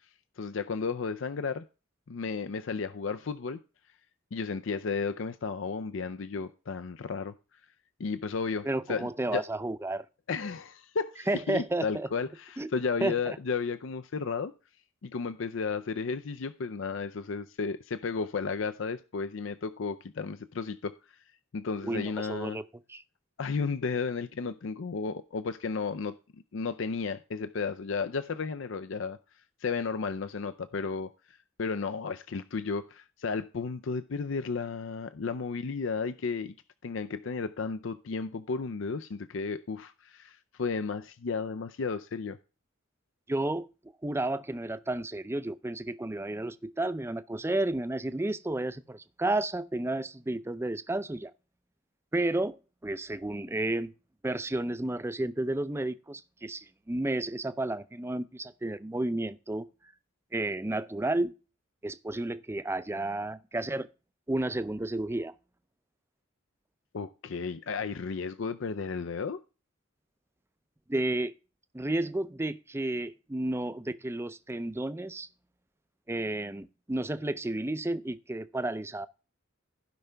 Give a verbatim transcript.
Entonces ya cuando dejó de sangrar, me, me salí a jugar fútbol y yo sentía ese dedo que me estaba bombeando y yo, tan raro. Y pues obvio, o Pero sea, ¿cómo te ya, vas a jugar? sí, tal cual. O sea, ya había, ya había como cerrado y como empecé a hacer ejercicio, pues nada, eso se, se, se pegó, fue a la gasa después y me tocó quitarme ese trocito. Entonces Uy, hay no, eso una, duele mucho. hay un dedo en el que no tengo, o pues que no, no, no tenía ese pedazo, ya, ya se regeneró, ya se ve normal, no se nota, pero, pero no, es que el tuyo, o sea, al punto de perder la, la movilidad y que, y que te tengan que tener tanto tiempo por un dedo, siento que, uff, fue demasiado, demasiado serio. Yo juraba que no era tan serio. Yo pensé que cuando iba a ir al hospital me iban a coser y me iban a decir, listo, váyase para su casa, tenga estos días de descanso y ya. Pero, pues según eh, versiones más recientes de los médicos, que si en un mes esa falange no empieza a tener movimiento eh, natural, es posible que haya que hacer una segunda cirugía. Ok, ¿hay riesgo de perder el dedo? De riesgo de que, no, de que los tendones eh, no se flexibilicen y quede paralizado.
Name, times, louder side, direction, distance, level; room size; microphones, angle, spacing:
voice 1, 0.4-1.6 2.1-3.6 4.3-7.6 8.0-9.4 10.3-14.5 15.0-21.2 21.5-22.6 23.4-26.1 26.5-29.2 29.6-36.5 36.8-42.4 66.9-69.4, left 5 dB, 70° left, 0.5 m, -33 dB
voice 2, 8.6-10.0 11.3-12.1 12.6-12.7 13.0-13.4 21.8-22.6 22.9-23.0 43.3-43.7 44.0-51.3 52.1-52.6 52.8-53.9 54.2-59.7 60.3-61.3 61.8-63.9 64.3-65.3 70.9-71.3 71.7-75.3 76.1-79.1, right 2 dB, 10° right, 0.5 m, -32 dB
16.0 x 5.5 x 3.4 m
head